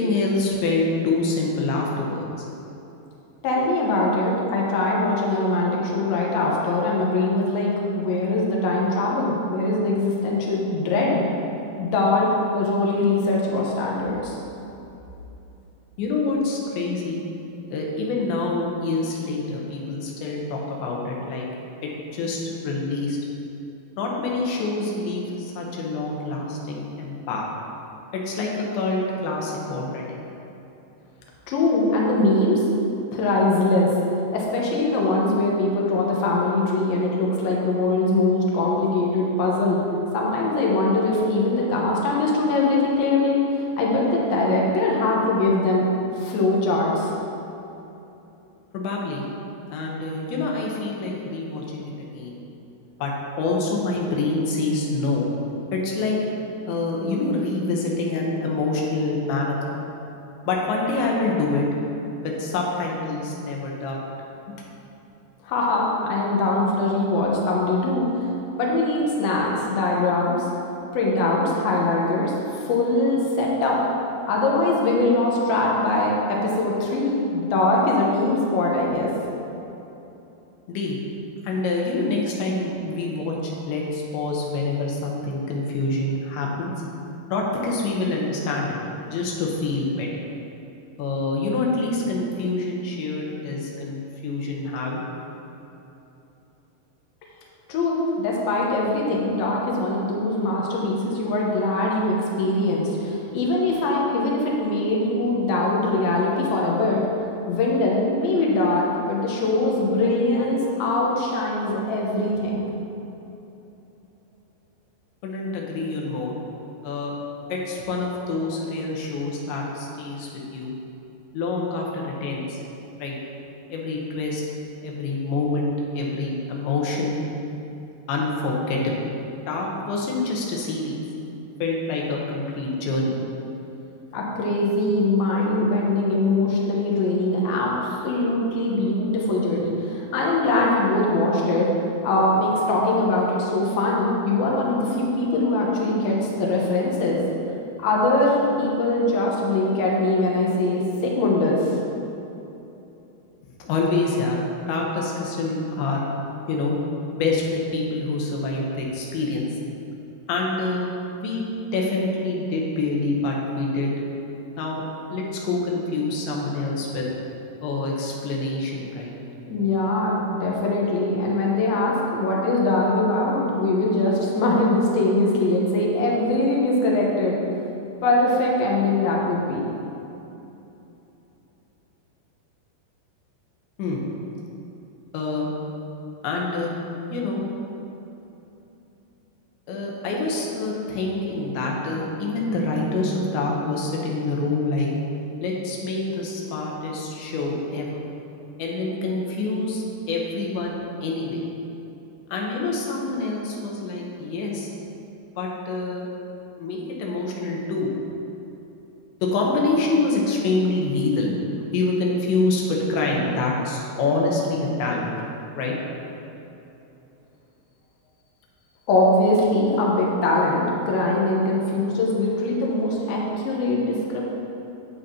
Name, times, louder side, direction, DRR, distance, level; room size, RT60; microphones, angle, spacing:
voice 1, 0.0-2.5 16.0-17.2 17.7-21.5 21.8-23.2 24.0-27.5 28.2-30.0 48.7-49.2 49.7-52.4 53.0-55.3 55.7-56.2 56.7-59.9 60.5-61.7 62.2-64.0 64.5-64.6 80.7-81.0 81.4-86.7 87.3-88.8 89.1-90.2 91.0-95.0 115.2-116.4 116.8-117.1 117.5-120.8 121.3-122.6 123.0-123.2 123.7-124.4 124.8-127.2 128.1-129.1 129.5-131.0 131.6-133.2 153.6-154.4 154.7-156.1 156.5-156.8 157.1-159.5 160.3-160.9 161.2-161.4 161.7-163.9 164.6-164.8 165.1-167.1 167.6-169.1 183.8-184.0 185.1-185.5 186.2-186.7 187.1-187.4 189.7-194.9 195.4-197.9 198.6-201.4 202.3-204.7 205.3-206.1 206.6-207.9 209.2-211.4 211.7-215.1 215.5-215.7, left 3 dB, 90° left, -2 dB, 3.3 m, -26 dB
voice 2, 3.4-7.7 8.0-11.2 11.8-12.3 12.5-14.4 31.5-32.6 33.1-33.9 34.3-39.8 40.1-43.4 43.8-45.9 46.2-47.1 65.4-68.1 68.5-70.4 70.9-73.8 74.3-79.1 97.7-107.0 107.5-112.7 134.1-137.7 138.0-141.7 142.0-147.2 147.8-151.8 169.5-177.4 178.0-179.7 218.9-224.2, left 2 dB, 70° left, -3 dB, 2.5 m, -22 dB
9.2 x 7.7 x 2.8 m, 3.0 s
omnidirectional pair, 5.0 m